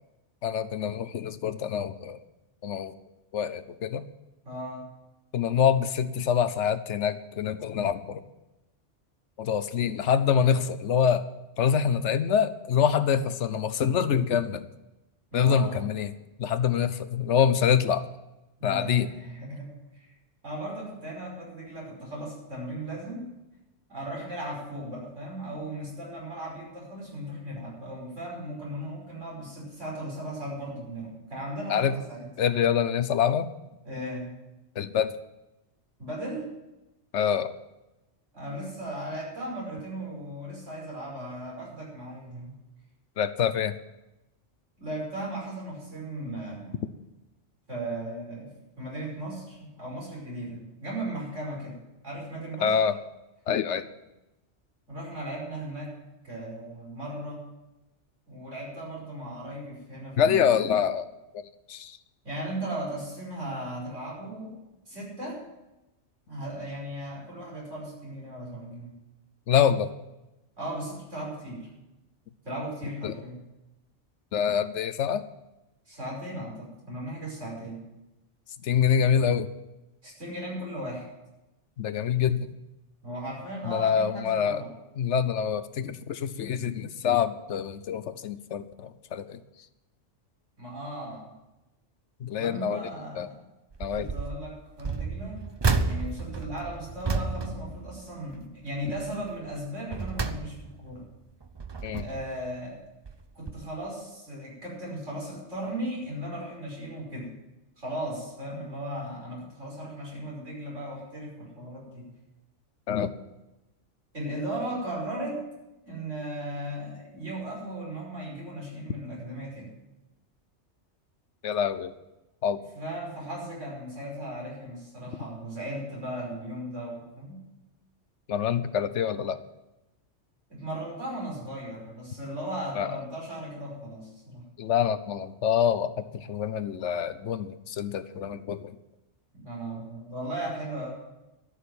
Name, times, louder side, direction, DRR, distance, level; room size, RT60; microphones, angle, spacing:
voice 1, 0.4-2.2 2.6-2.9 3.3-4.0 5.3-8.2 9.4-11.2 11.6-14.7 15.3-16.1 16.4-18.0 18.6-19.1 31.7-31.9 32.4-33.5 34.8-35.1 37.1-37.5 43.2-43.7 52.6-53.0 53.5-53.8 60.2-61.1 61.7-62.0 69.5-69.9 73.0-73.1 74.3-75.2 78.6-79.5 81.8-82.5 83.7-84.6 85.0-89.4 92.2-92.9 93.2-93.3 93.8-94.1 101.8-102.0 112.9-113.1 121.4-121.9 122.4-122.6 128.3-129.4 132.8-133.0 134.6-138.7, left 8 dB, 75° left, 13 dB, 1.0 m, -25 dB
voice 2, 4.4-4.9 15.3-15.9 18.6-20.1 20.4-23.3 23.9-32.3 33.8-34.3 36.0-36.5 38.3-42.6 44.8-46.8 47.7-52.8 54.9-55.9 56.2-57.5 58.3-60.5 62.2-64.5 64.9-65.4 66.3-68.9 70.6-71.7 72.4-73.4 75.9-77.8 80.0-81.1 83.0-84.7 90.6-91.3 92.3-93.4 93.9-95.4 95.8-101.1 102.0-102.8 103.3-107.3 107.8-112.1 114.1-115.4 115.8-119.7 122.7-127.4 130.5-134.5 139.3-140.9, right 1 dB, 85° right, -4 dB, 5.9 m, -37 dB
sound 1, 93.7-94.4 94.8-98.5 98.8-99.2 99.7-100.9 101.4-102.4 103.1-103.2 103.5-103.6, right 4 dB, 30° right, 0.6 m, -31 dB
13.0 x 6.5 x 9.7 m, 0.97 s
omnidirectional pair, 1.2 m